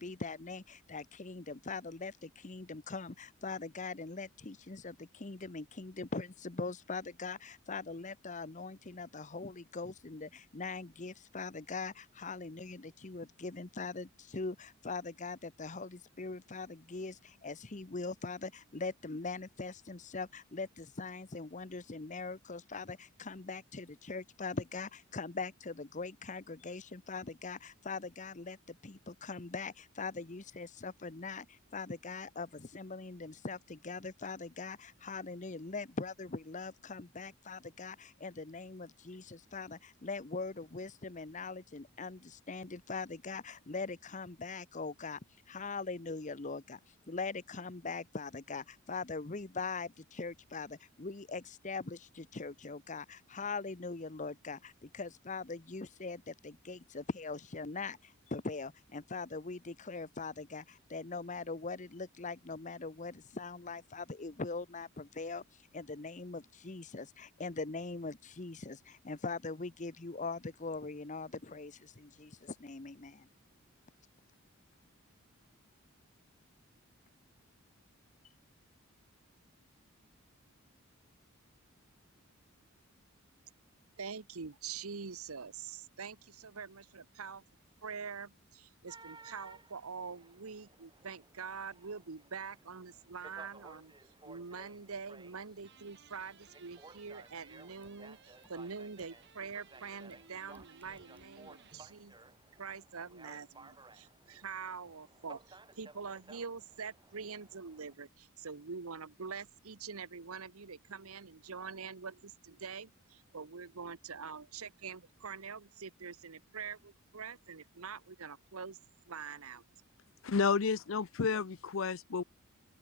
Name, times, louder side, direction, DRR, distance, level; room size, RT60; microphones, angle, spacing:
voice 1, 0.0-45.2 45.5-46.8 47.1-73.3, left 3 dB, 35° left, 0.9 m, -42 dB
voice 2, 84.0-87.4 87.8-93.9 94.2-102.2 102.6-118.8 119.1-119.6, right 5 dB, 85° right, 1.1 m, -45 dB
sound 1, 88.9-107.9, right 3 dB, 20° right, 2.8 m, -58 dB
sound 2, 95.6-102.0, right 5 dB, 55° right, 3.0 m, -61 dB
sound 3, 97.8-97.9 98.4-98.5 99.0-99.1 100.1-100.2 100.5-101.3 101.7-101.8, equal, 10° left, 3.1 m, -61 dB
voice 3, 120.2-122.2, left 5 dB, 65° left, 0.6 m, -31 dB
open air
head